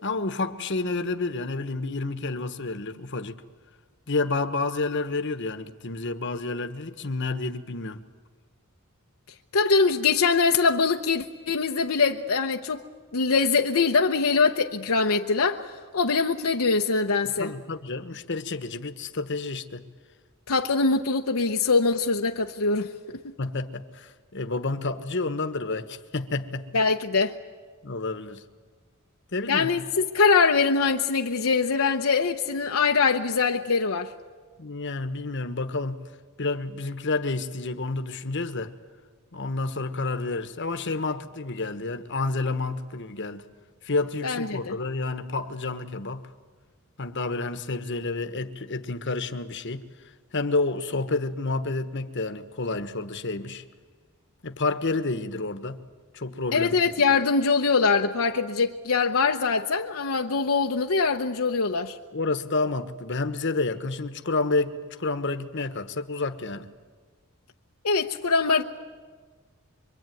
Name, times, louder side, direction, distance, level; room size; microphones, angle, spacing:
voice 1, 0.0-3.4 4.1-8.0 17.4-19.8 23.4-26.7 27.8-28.4 29.3-29.7 34.6-36.0 36.4-38.7 39.3-43.4 43.8-46.2 47.0-49.8 50.3-53.6 54.4-55.8 56.1-56.7 62.1-66.7, left 3 dB, 55° left, 1.3 m, -29 dB
voice 2, 9.5-12.8 13.1-15.6 15.9-17.5 20.5-22.9 26.7-27.4 29.5-34.1 44.2-44.8 56.5-62.0 67.8-68.6, left 4 dB, 75° left, 0.9 m, -23 dB
25.5 x 23.5 x 9.3 m
head